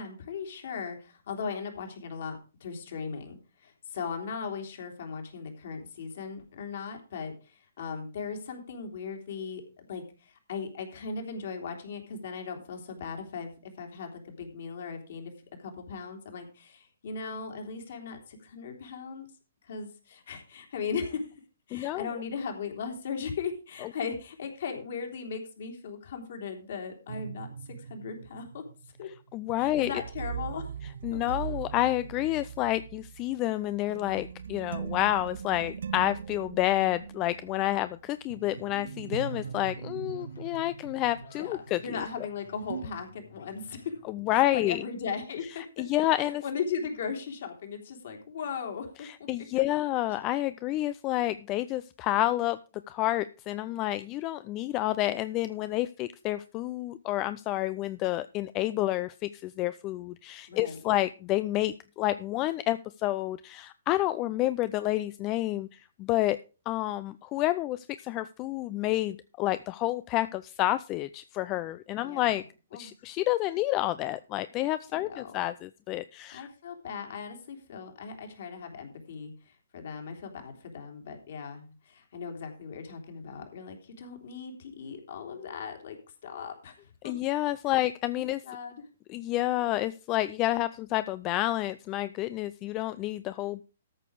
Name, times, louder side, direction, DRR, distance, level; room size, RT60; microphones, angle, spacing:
voice 1, 0.0-9.6 9.9-15.3 15.6-19.3 19.6-21.3 21.7-27.5 27.8-28.6 29.0-29.1 29.6-30.7 31.1-31.2 41.4-43.9 44.3-45.6 46.2-49.1 49.5-49.6 60.5-60.8 72.0-72.3 72.7-72.9 75.0-75.3 76.3-87.1 87.7-87.8 88.4-88.8, left 5 dB, 55° left, 4 dB, 3.2 m, -38 dB
voice 2, 21.7-22.1 23.8-23.9 29.3-29.9 31.0-41.8 44.1-44.8 45.6-46.4 49.0-52.6 52.9-66.4 66.7-72.4 72.7-76.5 87.0-88.4 89.1-93.6, left 15 dB, 30° left, 14 dB, 0.5 m, -29 dB
sound 1, 27.1-42.3 42.7-42.8, right 7 dB, 65° right, 0.5 m, -40 dB
sound 2, 38.4-44.7, left 3 dB, 70° left, 2.4 m, -54 dB
13.5 x 6.7 x 4.9 m, 0.33 s
figure-of-eight pair, 120°, 0 cm